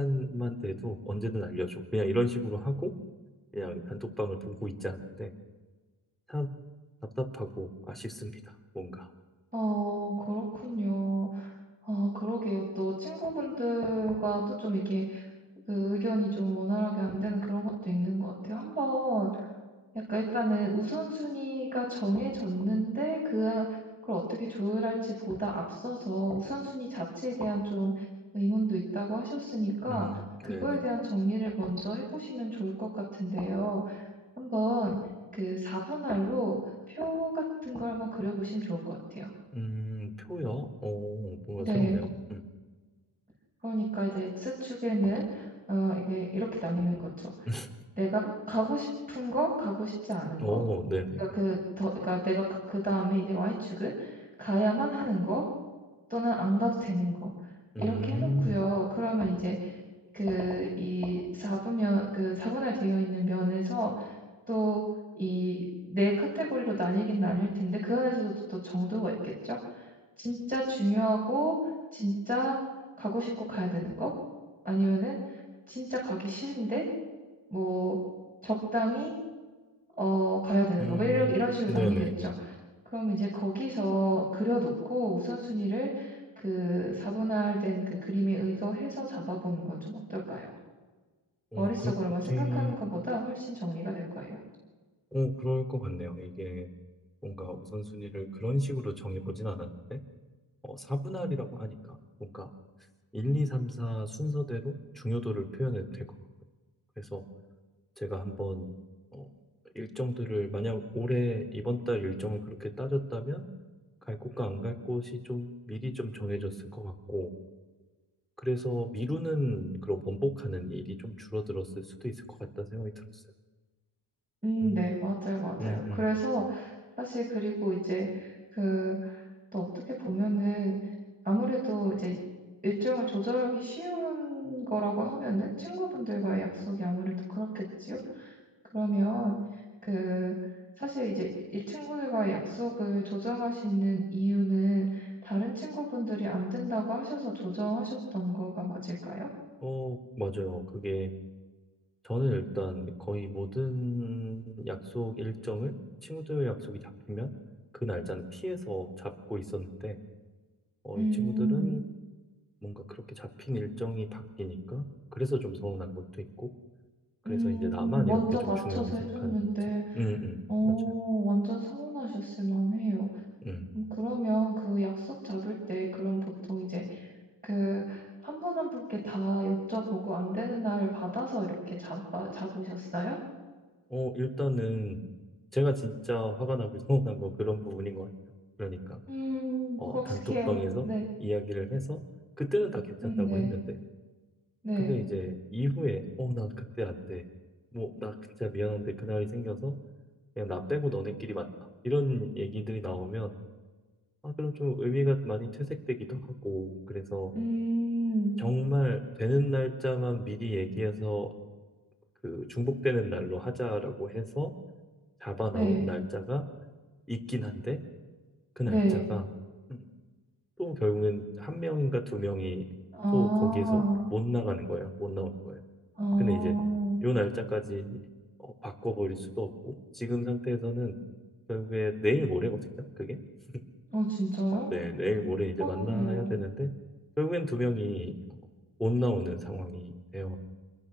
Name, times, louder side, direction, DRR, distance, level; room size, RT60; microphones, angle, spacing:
voice 1, 0.0-2.9 3.5-5.3 6.3-6.6 7.2-9.1 29.9-30.8 39.5-42.4 47.5-47.7 50.4-51.2 57.7-58.6 80.8-81.3 81.7-82.3 91.5-91.9 92.3-92.9 95.1-96.7 97.2-100.0 100.6-102.5 103.1-106.1 107.0-107.2 108.0-108.7 109.1-109.3 109.7-113.4 114.1-117.3 118.4-122.2 122.6-123.2 124.6-124.8 125.6-126.0 149.6-151.1 152.0-155.7 156.0-156.8 157.1-157.3 157.8-160.0 160.8-161.8 162.6-164.8 165.2-166.5 167.3-169.4 169.9-170.7 173.4-173.7 183.9-185.0 185.5-188.1 188.6-189.0 189.8-190.9 191.2-192.0 192.4-193.8 194.8-197.2 197.7-199.7 200.4-201.5 201.8-203.3 204.2-207.3 208.4-211.3 212.2-214.5 215.2-216.4 217.1-217.8 218.6-219.3 219.7-219.9 220.6-222.7 223.1-223.8 224.1-225.6 226.2-226.5 227.0-228.0 228.4-231.0 231.5-232.6 233.0-233.2 233.5-233.6 234.7-236.7 237.2-238.4 238.8-240.4, equal, ahead, 4 dB, 3.6 m, -32 dB
voice 2, 9.5-11.5 11.8-15.3 15.7-19.5 20.1-23.8 24.1-28.0 28.3-34.0 34.4-35.0 35.3-36.6 36.9-39.3 41.6-42.0 43.6-47.5 48.0-50.6 51.2-55.5 56.1-57.3 57.8-59.8 60.1-64.2 64.5-64.8 65.1-69.9 70.2-72.6 73.0-74.1 74.6-75.4 75.7-76.9 77.5-78.0 78.4-79.1 79.9-82.5 82.9-86.2 86.4-90.5 91.6-94.4 124.4-126.7 127.0-129.2 129.5-130.8 131.2-132.2 132.6-138.4 138.7-139.4 139.8-140.4 140.8-149.3 160.9-161.8 167.2-170.0 170.5-173.1 173.7-177.1 177.4-183.2 189.1-191.1 193.0-193.5 194.6-194.9 207.3-208.4 215.5-215.8 218.6-219.0 222.9-224.1 226.0-227.0 233.9-234.7 235.6-236.3, right 1 dB, 15° right, -4 dB, 7.2 m, -30 dB
28.0 x 21.5 x 6.5 m, 1.3 s
wide cardioid pair, 85°, 49 cm